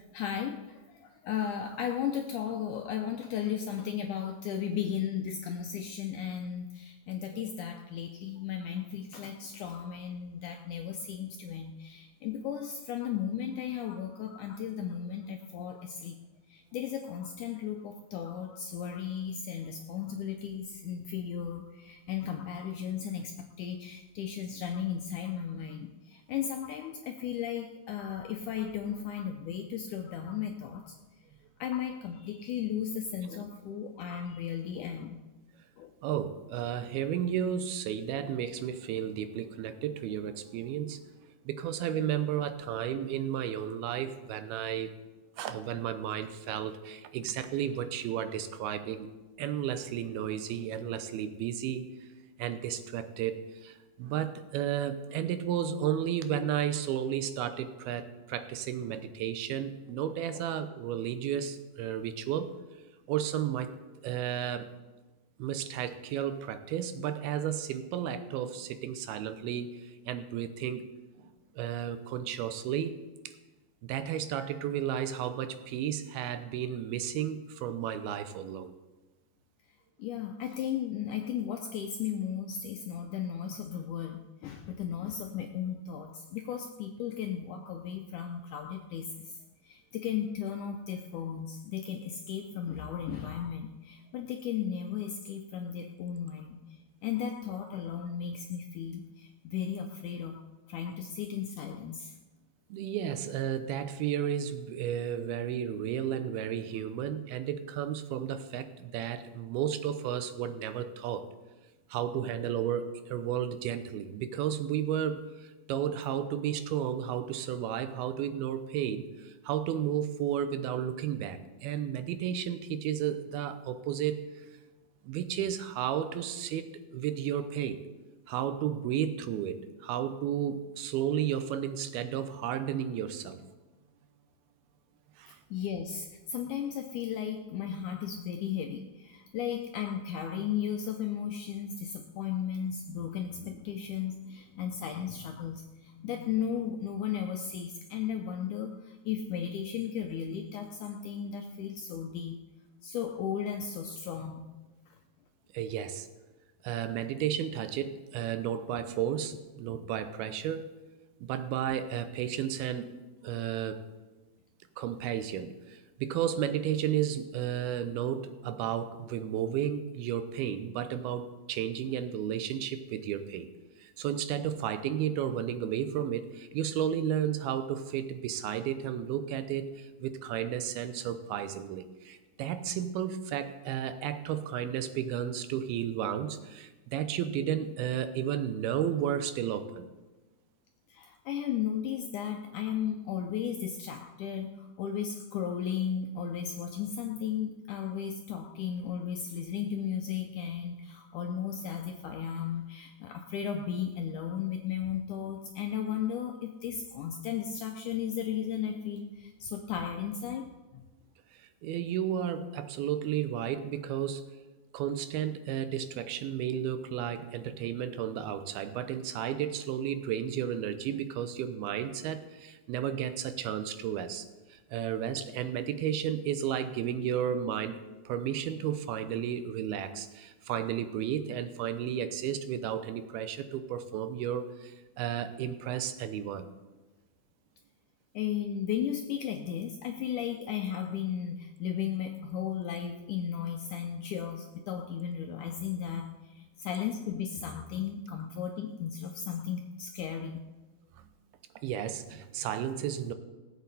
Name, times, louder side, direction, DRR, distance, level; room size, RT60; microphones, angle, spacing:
voice 1, 0.1-16.2 16.5-23.3 23.6-31.0 31.6-35.2 35.8-35.9 80.0-89.3 89.6-96.6 97.0-100.4 100.7-102.1 135.3-152.4 152.8-154.5 159.7-159.8 190.9-210.5 238.2-250.4, left 9 dB, 85° left, 5 dB, 1.8 m, -35 dB
voice 2, 36.0-41.0 41.5-44.9 45.4-49.1 49.4-51.8 52.4-62.5 63.1-63.7 64.0-64.7 65.4-70.8 71.2-71.3 71.6-72.9 73.8-78.7 102.7-111.3 111.9-115.3 115.7-124.2 125.0-127.8 128.3-133.5 135.2-135.4 155.5-156.1 156.6-160.7 161.2-163.8 164.8-173.5 173.8-189.9 211.6-214.2 214.7-224.3 224.5-227.8 228.1-236.5 251.6-253.1, right 10 dB, 90° right, 10 dB, 2.7 m, -33 dB
17.5 x 8.2 x 4.1 m, 1.1 s
omnidirectional pair, 4.3 m